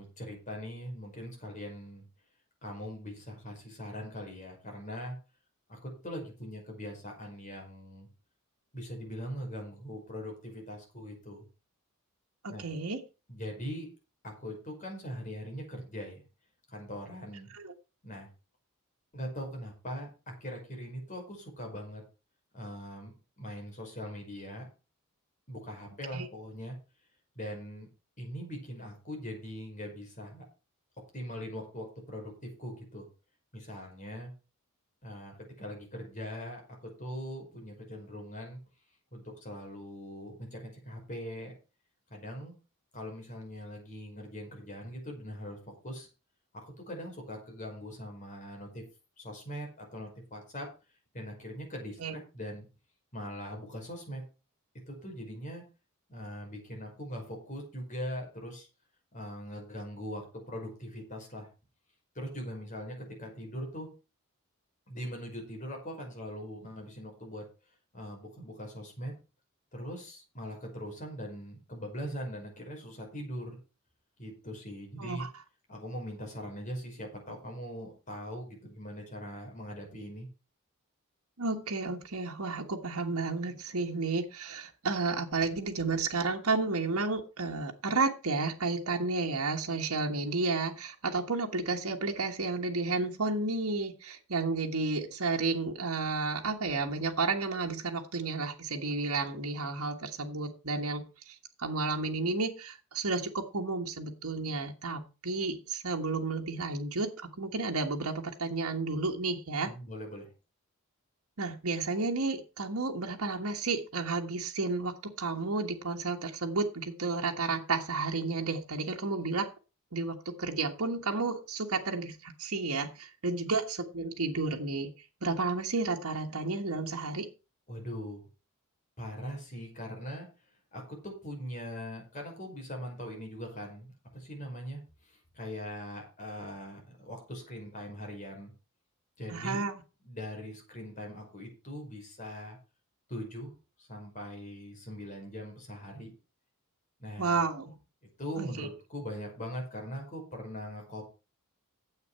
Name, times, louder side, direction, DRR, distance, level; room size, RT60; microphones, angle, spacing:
voice 1, 0.0-2.0 2.6-5.2 5.7-8.1 8.7-11.4 12.5-12.7 13.3-13.9 14.2-16.2 16.7-17.5 18.0-18.3 19.1-20.1 20.4-22.0 22.5-24.7 25.5-26.8 27.4-27.9 28.2-30.5 31.1-32.3 32.6-33.1 33.5-34.3 35.0-38.6 39.1-41.6 42.1-42.5 42.9-46.1 46.5-48.8 49.2-50.7 51.1-52.6 53.1-54.2 54.9-55.6 56.1-58.7 59.1-61.5 62.2-63.9 64.9-67.4 67.9-69.1 69.7-73.6 74.2-75.3 75.7-80.3 109.6-110.3 127.7-128.2 129.0-130.3 130.7-138.5 139.2-139.6 140.0-142.6 143.1-146.1 147.0-147.4 148.2-151.0, equal, 35° left, 1 dB, 5.5 m, -41 dB
voice 2, 12.4-13.0 17.5-17.7 26.1-26.3 52.0-52.1 75.0-75.3 81.4-109.7 111.4-119.5 119.9-124.9 125.2-127.3 139.3-139.7 147.2-147.7 148.3-148.7, right 3 dB, 75° right, 2 dB, 1.6 m, -32 dB
9.6 x 8.0 x 5.7 m, 0.31 s
head